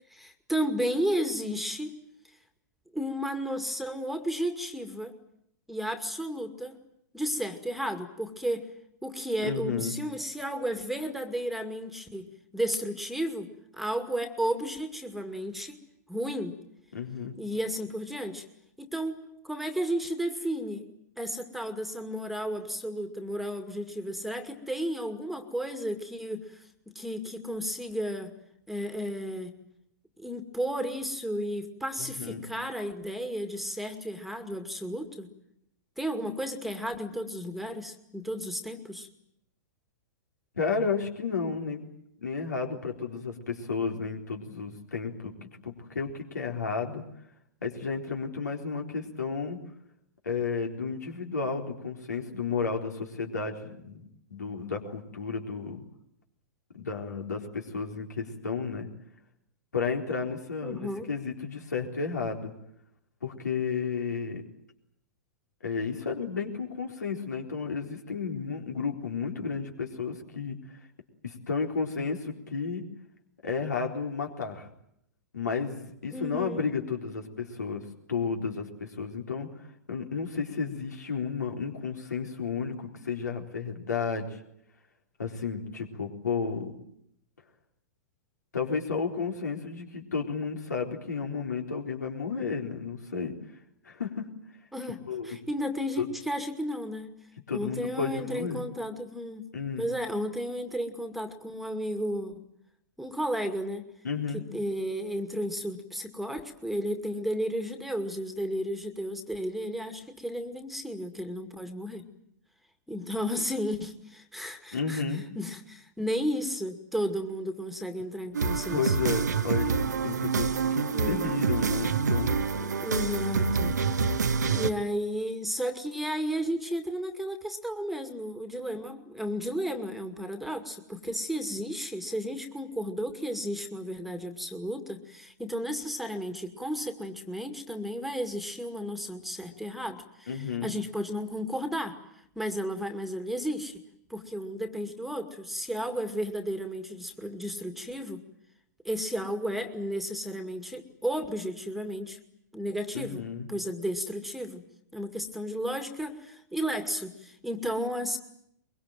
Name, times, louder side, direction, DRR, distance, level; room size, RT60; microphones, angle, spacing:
voice 1, 0.1-1.9 2.9-5.1 5.7-6.8 7.1-8.7 9.0-13.5 13.7-15.8 16.1-16.6 17.4-18.4 18.8-20.9 21.2-26.6 26.9-28.3 28.7-29.5 30.2-35.3 36.0-39.1 41.4-41.5 60.6-61.1 76.1-76.7 94.7-97.1 97.5-99.5 99.8-102.3 103.0-103.9 104.3-112.0 112.9-115.0 115.4-119.0 120.9-121.4 122.6-123.7 124.4-142.0 142.4-143.8 144.1-148.2 148.8-152.2 152.5-153.2 153.5-154.6 154.9-158.2, equal, ahead, 8 dB, 2.2 m, -33 dB
voice 2, 9.4-9.9 16.9-17.4 32.0-32.4 40.6-41.8 42.2-47.0 47.6-49.6 50.2-54.1 54.3-55.8 56.7-58.9 59.7-62.5 63.2-64.4 65.6-70.6 71.2-72.8 73.4-74.7 75.3-77.8 78.1-79.5 79.9-84.4 85.2-86.7 88.5-93.3 93.8-94.3 95.1-95.4 96.0-96.1 97.5-98.6 99.5-99.9 104.0-104.4 114.7-115.2 118.7-122.3 140.3-140.7 152.9-153.5, left 5 dB, 75° left, 2 dB, 4.0 m, -32 dB
sound 1, 118.3-124.7, right 5 dB, 75° right, 1.2 m, -27 dB
23.5 x 23.0 x 9.2 m, 0.75 s
figure-of-eight pair, 100°, 9 cm